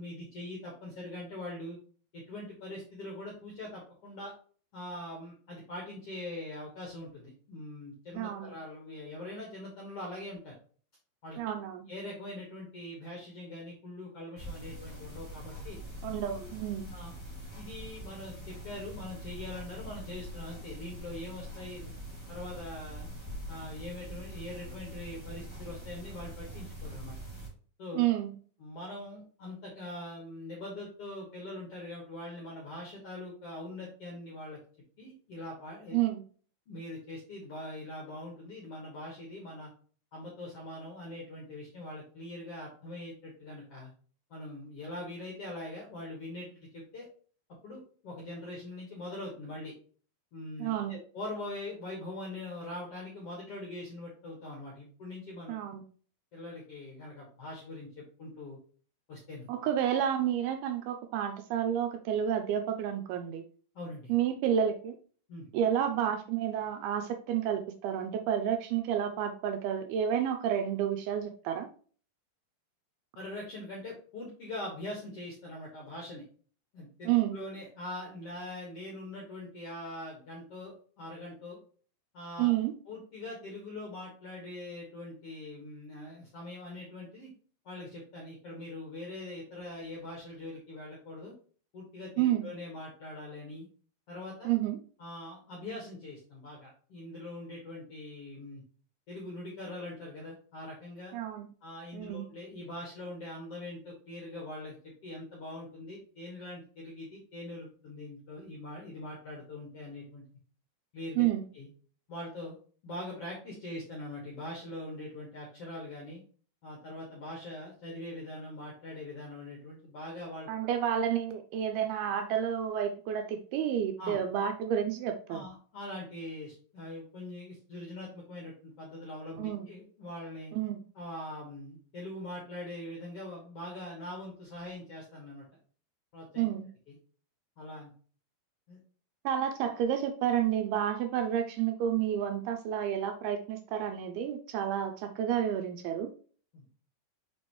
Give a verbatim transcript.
ఇది చెయ్యి తప్పనిసరిగా అంటే వాళ్ళు ఎటువంటి పరిస్థితిలో కూడా తూచా తప్పకుండా ఆహ్, హ్మ్, అది పాటించే అవకాశం ఉంటుంది. హ్మ్. చిన్న అవును. తరాలు ఎ ఎవరైనా చిన్నతనంలో అలాగే ఉంటారు. వాళ్ళకి అవునవును. ఏ రకమైనటువంటి భేషజం గాని, కుళ్ళు, కల్మషం అనేటువంటివి ఉండవు కాబట్టి ఉండవు. హ్మ్. ఆ! ఇది మనం చెప్పారు, మనం చెయ్యాలన్నారు, మనం చేస్తున్నాం అంతే. దీంట్లో ఏమొస్తాయి తర్వాత ఆహ్, ఏమేటువంటి ఏ రకమైనటువంటి పరిస్థితులొస్తాయని వాళ్ళు పట్టించుకోరనమాట. సో, హ్మ్. మనం అంతగా నిబద్ధతతో పిల్లలుంటారు కాబట్టి, వాళ్ళని మన భాష తాలూకా ఔన్నత్యాన్ని వాళ్ళకి చెప్పి, ఇలా పా ఎ హ్మ్. మీరు చేస్తే ఇది బా ఇలా బావుంటుంది. ఇది మన భాష ఇది. మన అమ్మతో సమానం అనేటువంటి విషయం వాళ్ళకి క్లియర్‌గా అర్థమయ్యేటట్టు గనక, మనం ఎలా వీలైతే అలాగా వాళ్ళు వినేటట్టు చెప్తే, అప్పుడు ఒక జనరేషన్ నుంచి మొదలవుతుంది మళ్ళీ. హ్మ్. అవును. అంటే పూర్వ వై వైభవం అని రావటానికి మొదటడుగేసినట్టు అవుతామనమాట. ఇప్పటి నుంచి మనం అవును. పిల్లలకి గనక భాష గురించి చెప్పుకుంటూ వస్తేను. ఒకవేళ మీరే కనుక ఒక పాఠశాలలో ఒక తెలుగు అధ్యాపకుడనుకోండి. అవునండి. మీ పిల్లలకి హ్మ్. ఎలా భాష మీద ఆసక్తిని కల్పిస్తారు? అంటే పరిరక్షణకి ఎలా పాటుపడతారు? ఏవైనా ఒక రెండు విషయాలు చెప్తారా? పరిరక్షణ కంటే పూర్తిగా అభ్యాసం చేయిస్తాననమాట ఆ భాషని. ఆహ్, హ్మ్. తెలుగులోనే ఆహ్, నా నేనున్నటువంటి ఆ గంటో, అరగంటో ఆహ్, హ్మ్. పూర్తిగా తెలుగులో మాట్లాడేటువంటి హ్మ్, ఆహ్, సమయం అనేటువంటిది వాళ్ళకి చెప్తాను. ఇక్కడ మీరు వేరే ఇతర ఏ భాషల జోలికి వెళ్ళకూడదు. పూర్తిగా హ్మ్. తెలుగులోనే మాట్లాడాలి అని. తర్వాత హుహు. ఆహ్, అభ్యాసం చేయిస్తాం బాగా. ఇందులో ఉండేటువంటి హ్మ్, తెలుగు నుడికర్రలంటారు కదా! ఆ రకంగా అవును. ఆహ్, ఇందులో హ్మ్. ఉండే ఈ భాషలో ఉండే అందం ఏంటో క్లియర్‌గా వాళ్ళకి చెప్పి ఎంత బావుంటుంది. తేనె లాంటి తెలుగిది తేనెలుకుతుంది ఇంట్లో ఈ మా ఇది మాట్లాడుతూ ఉంటే అనేటువంటిది క్లియర్‌గా హ్మ్. చెప్పి, వాళ్ళతో బాగా ప్రాక్టీస్ చేయిస్తాననమాట. ఈ భాషలో ఉండేటువంటి అక్షరాలు గాని, ఆ తర్వాత భాష చదివే విధానం, మాట్లాడే విధానం అనేటువంటిది బాగా వాళ్ళతో అంటే వాళ్ళని ఏదైనా ఆటలు వైపు కూడా తిప్పి ఆ! తె భాష గురించి ఆ! చెప్తారు. అలాంటి స్ ఆహ్, కొన్ని సృజనాత్మకమైనటువంటి పద్ధతులు హ్మ్. అవలంబించి వాళ్ళని హ్మ్. ఆహ్, హ్మ్, తెలుగు మాట్లాడే విధంగా బాగా నా వంతు సహాయం చేస్తాననమాట హ్మ్. ప్రోత్సహించడానికి. అలా ఆహ్, చాలా చక్కగా చెప్పారండి. భాష పరిరక్షణకు మీ వంతు అసల ఎలా ప్రయత్నిస్తారనేది చాలా చక్కగా వివరించారు. హ్మ్.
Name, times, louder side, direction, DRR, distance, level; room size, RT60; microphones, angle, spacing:
voice 1, 0.0-1.8 2.1-4.3 4.7-10.5 11.2-11.4 11.9-15.8 16.3-16.5 16.9-17.1 17.5-21.9 22.3-23.1 23.5-27.1 27.8-28.1 28.6-34.6 35.0-36.0 36.7-39.7 40.1-43.9 44.3-47.1 47.6-49.7 50.3-55.7 56.3-58.6 59.1-59.5 63.7-64.1 65.3-65.5 73.1-76.2 76.7-81.6 82.1-82.5 82.9-87.3 87.6-91.3 91.7-93.7 94.1-94.5 95.0-98.6 99.1-101.1 101.6-104.8 105.0-110.2 110.9-111.3 111.5-111.7 112.1-112.6 112.8-116.2 116.6-120.5 124.0-124.2 125.3-130.5 130.9-135.4 136.1-136.5 136.9-137.0 137.6-137.9 138.7-138.8 146.5-146.6, left 1 dB, 65° left, -2 dB, 1.5 m, -42 dB
voice 2, 8.2-8.6 11.4-11.9 16.0-16.9 27.9-28.4 35.9-36.2 50.6-51.0 55.5-55.8 59.5-63.4 64.1-65.0 65.5-71.7 77.0-77.4 82.4-82.7 92.2-92.5 94.5-94.8 101.1-101.5 101.9-102.3 111.2-111.5 120.5-125.5 129.4-129.7 130.5-130.8 136.4-136.7 139.3-146.1, right 10 dB, 80° right, 6 dB, 2.3 m, -30 dB
sound 1, 14.4-27.5, equal, 5° right, 1.4 m, -44 dB
6.1 x 5.1 x 3.0 m, 0.43 s
omnidirectional pair, 4.8 m